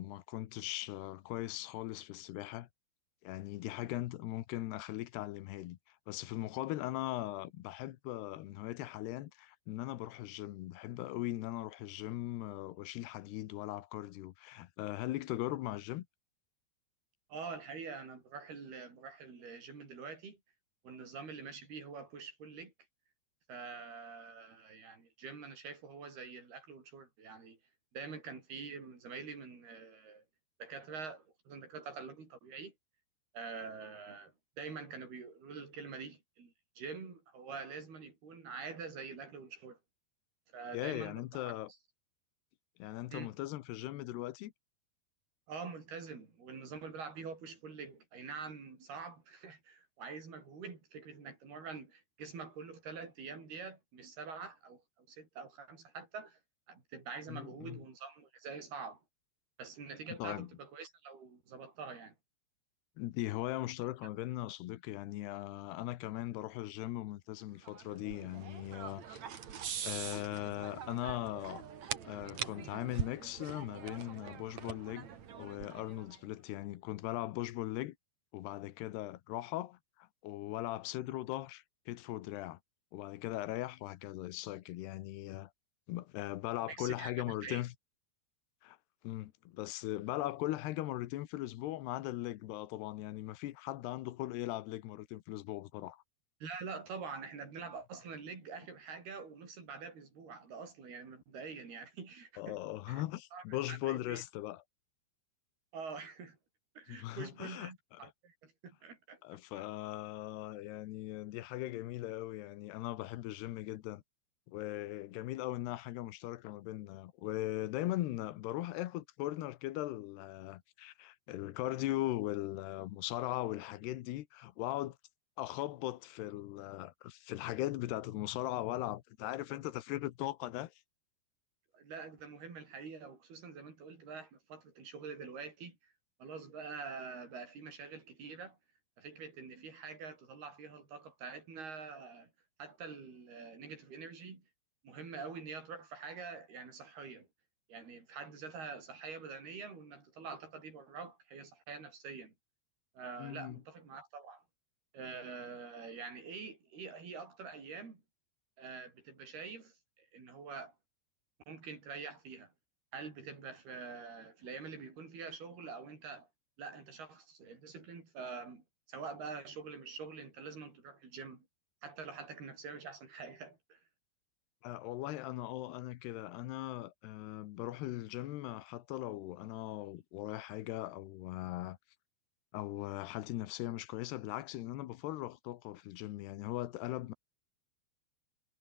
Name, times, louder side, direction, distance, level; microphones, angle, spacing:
voice 1, 0.0-2.7 3.2-5.8 6.1-16.1 40.7-41.7 42.8-44.5 57.3-57.8 60.1-60.5 63.0-69.2 69.8-71.6 72.0-75.1 75.4-78.0 78.3-82.6 82.9-85.5 85.9-87.7 88.6-88.8 89.0-96.0 102.4-104.6 106.9-108.0 109.2-114.0 114.5-125.0 125.4-130.7 153.2-153.6 174.6-181.8 182.5-187.1, left 16 dB, 80° left, 3.1 m, -39 dB
voice 2, 17.3-20.4 20.8-22.7 23.5-27.6 27.9-30.2 30.6-32.7 33.3-39.8 40.5-41.5 43.1-43.3 45.5-56.4 56.7-59.0 59.6-62.1 86.6-87.6 96.4-102.6 102.9-103.0 103.3-104.2 105.7-106.4 106.8-109.2 131.7-135.9 136.2-138.6 139.0-142.3 142.6-144.5 144.8-147.3 147.7-152.3 153.0-154.4 154.9-158.0 158.6-160.7 161.5-162.5 162.9-166.3 166.6-171.5 171.8-173.8, right 5 dB, 65° right, 7.8 m, -46 dB
sound 1, 67.6-76.2, right 8 dB, 45° right, 3.1 m, -43 dB
omnidirectional pair, 4.9 m